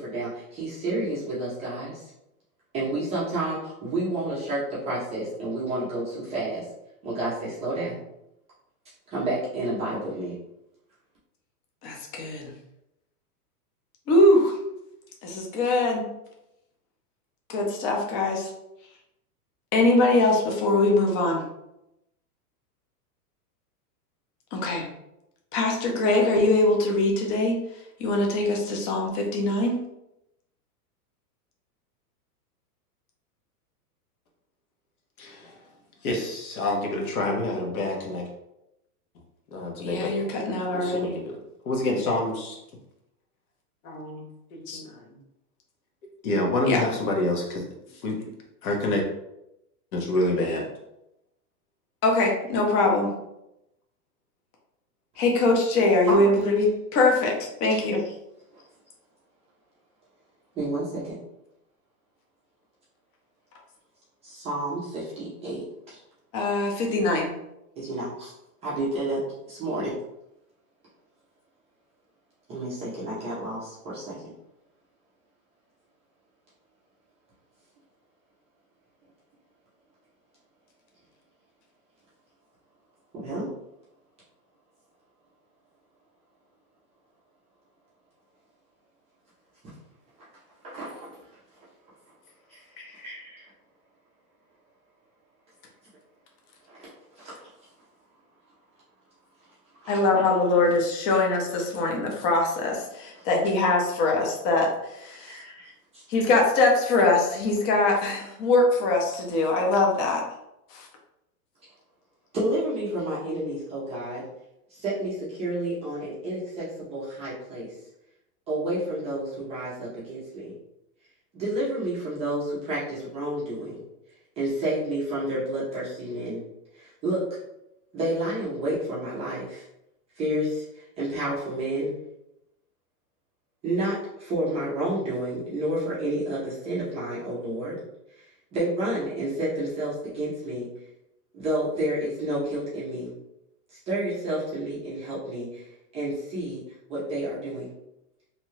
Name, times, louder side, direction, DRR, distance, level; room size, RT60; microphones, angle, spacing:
voice 1, 0.0-2.1 2.7-6.6 7.0-8.0 9.1-10.3 56.1-56.5 57.7-57.8 58.5-58.6 60.6-61.2 64.2-66.0 67.8-68.3 68.6-69.9 72.5-74.3 83.1-83.5 89.6-89.7 90.6-91.2 92.5-93.5 96.7-97.4 99.8-100.4 105.2-106.0 112.3-114.2 114.7-117.7 118.5-120.5 121.3-123.8 124.4-126.4 126.7-127.4 127.9-129.6 130.2-130.6 131.0-131.9 133.6-137.8 138.5-140.7 141.3-143.1 143.7-145.7 145.9-146.6 146.9-147.7, right 1 dB, 15° right, -9 dB, 0.4 m, -30 dB
voice 2, 11.8-12.5 14.1-14.5 15.2-16.0 17.5-18.5 19.7-21.4 24.5-24.9 25.5-27.5 28.0-29.7 39.8-41.1 44.7-44.8 46.7-46.8 52.0-53.1 55.2-57.3 57.6-58.0 66.3-67.3 92.8-92.9 99.9-104.7 105.0-105.4 106.1-110.2 110.7-110.9, left 2 dB, 30° left, 0 dB, 0.6 m, -22 dB
voice 3, 35.2-35.6 36.0-38.3 39.5-40.3 40.7-41.4 41.6-42.6 43.8-45.2 46.2-47.7 47.9-48.2 48.6-49.0 49.9-50.7, left 2 dB, 70° left, 1 dB, 1.0 m, -28 dB
2.7 x 2.2 x 3.0 m, 0.85 s
hypercardioid pair, 140°, 45 cm